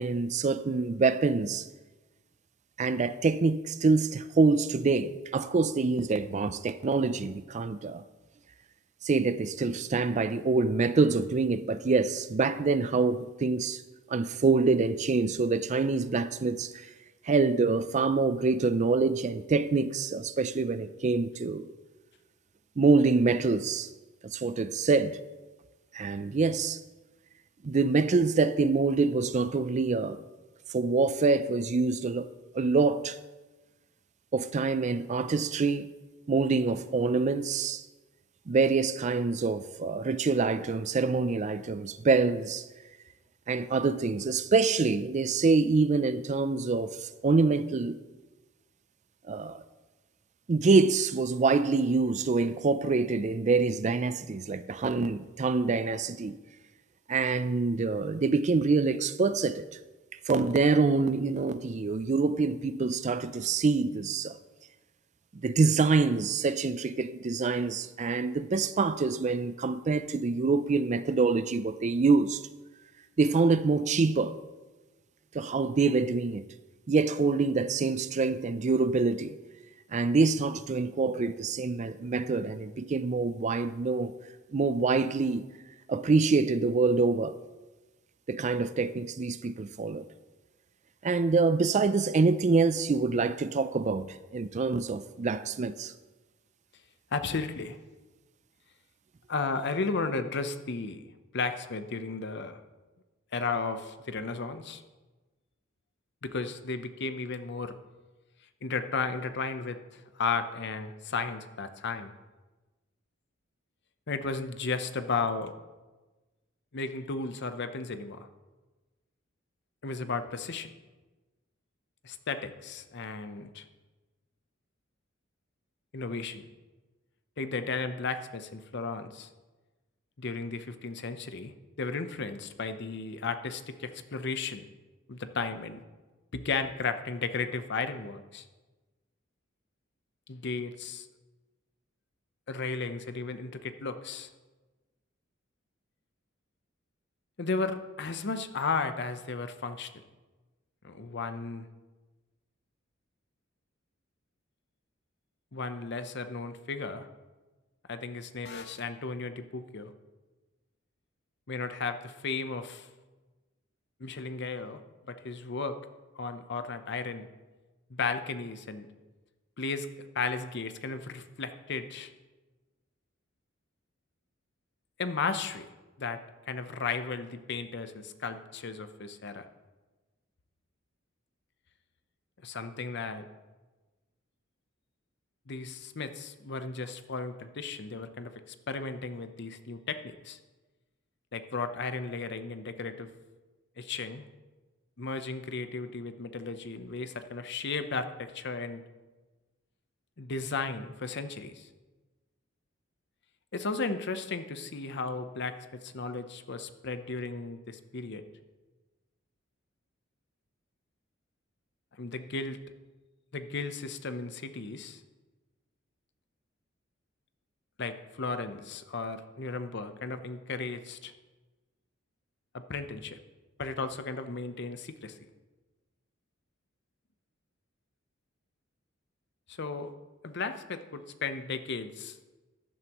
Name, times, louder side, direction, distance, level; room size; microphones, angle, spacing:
voice 1, 0.0-1.7 2.8-8.0 9.0-13.8 14.1-16.7 17.3-21.7 22.8-23.9 24.2-25.2 25.9-26.8 27.6-30.2 30.7-32.3 32.5-33.2 34.3-35.9 36.3-37.8 38.5-42.7 43.5-48.0 49.3-49.6 50.5-56.4 57.1-59.7 60.3-64.4 65.4-72.4 73.2-74.4 75.3-76.4 76.9-79.4 79.9-84.1 84.5-85.4 85.9-87.3 88.3-90.0 91.0-94.1 94.3-95.9, right 4 dB, 35° right, 0.4 m, -26 dB
voice 2, 97.1-97.8 99.3-101.0 101.3-102.6 103.3-104.8 106.2-107.8 108.6-112.1 114.1-115.5 116.7-118.3 119.8-120.7 122.0-123.6 125.9-126.5 127.4-129.3 130.2-131.5 131.8-134.7 135.1-135.8 136.3-138.4 140.3-141.1 142.5-144.3 147.4-149.9 150.8-151.7 155.5-157.1 157.9-159.9 161.5-162.9 164.0-164.8 165.1-165.8 166.1-167.3 167.9-168.9 169.6-169.9 170.1-172.1 175.0-175.7 176.0-176.2 176.5-179.5 182.4-183.3 185.5-190.4 191.3-193.1 193.8-194.3 195.0-198.8 200.2-201.7 203.5-208.2 212.0-212.6 213.3-215.0 217.8-221.1 222.5-223.2 223.6-225.2 229.5-229.9 230.2-232.2, left 4 dB, 60° left, 0.8 m, -34 dB
14.0 x 11.0 x 3.0 m
head